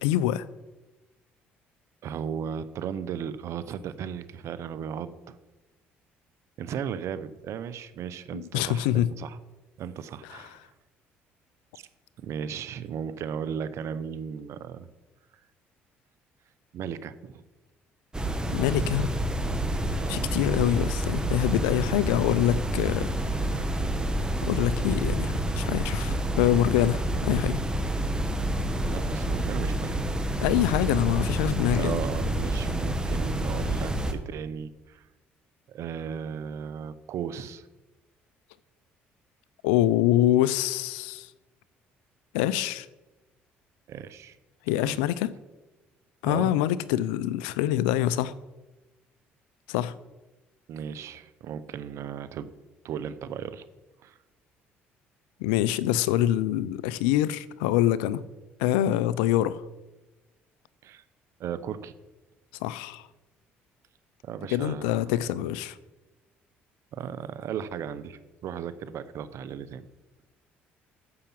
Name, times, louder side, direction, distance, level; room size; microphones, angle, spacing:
voice 1, 0.0-0.4 8.3-9.1 18.5-19.1 20.1-23.1 24.4-27.6 30.4-32.0 39.6-41.3 42.3-42.9 44.7-45.3 46.2-48.3 49.7-50.0 55.4-58.2 58.6-59.6 62.6-63.0 64.5-65.7, left 13 dB, 90° left, 0.5 m, -25 dB
voice 2, 2.0-5.4 6.6-9.4 9.8-10.6 11.7-11.9 12.2-14.9 16.7-17.4 20.0-20.3 28.8-30.0 31.7-35.1 35.7-37.7 43.9-44.4 44.8-45.1 46.2-46.6 50.7-52.5 52.8-53.7 54.0-54.2 60.8-61.0 61.4-61.9 64.2-65.1 66.9-69.8, right 8 dB, 65° right, 0.8 m, -36 dB
sound 1, 18.1-34.1, right 1 dB, 15° right, 1.6 m, -28 dB
9.7 x 6.9 x 7.5 m
supercardioid pair, 65°, 5 cm